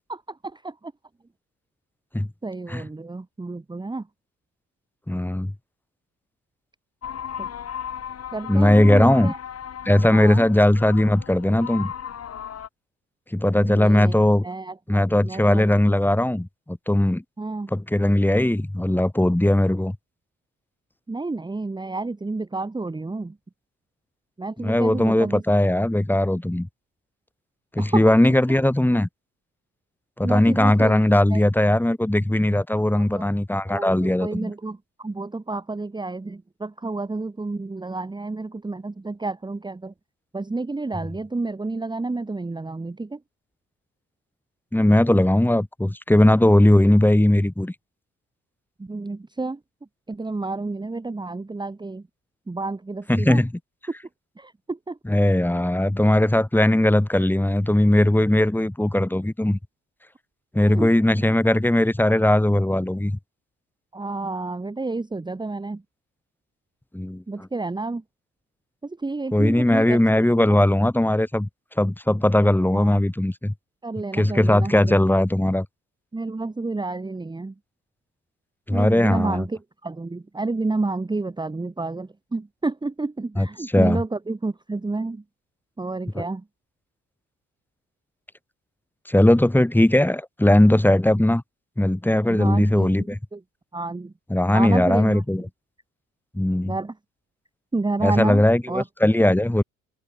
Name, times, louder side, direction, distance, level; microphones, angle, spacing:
voice 1, 0.1-0.9 2.4-4.1 7.4-7.5 8.3-9.4 10.1-10.4 13.6-14.2 14.4-15.7 17.4-17.7 21.1-23.4 24.4-25.4 27.8-28.3 30.2-31.0 31.3-31.4 32.9-33.3 33.7-39.9 40.3-43.2 48.8-49.6 50.1-52.0 52.5-53.4 54.4-55.0 60.6-60.9 61.1-61.2 63.9-65.8 67.3-68.0 68.8-70.0 72.7-73.0 73.8-75.0 76.1-77.5 78.7-85.2 85.8-86.4 92.3-93.4 93.7-94.1 94.5-95.2 96.6-96.9 97.7-98.8, right 3 dB, 15° right, 1.2 m, -30 dB
voice 2, 5.1-5.5 8.5-9.3 9.9-11.9 13.3-14.5 14.9-17.2 17.7-20.0 24.6-26.7 27.7-29.1 30.2-34.5 44.7-47.7 53.1-53.5 55.1-59.6 60.5-63.2 66.9-67.2 69.3-71.5 71.8-73.5 74.1-75.7 78.7-79.4 83.4-83.5 83.7-84.0 86.2-86.3 89.1-91.4 91.8-93.2 94.3-95.4 96.3-96.8 98.0-99.6, left 1 dB, 5° left, 1.8 m, -19 dB
sound 1, 7.0-12.7, left 8 dB, 55° left, 2.8 m, -36 dB
cardioid pair, 90°, 30 cm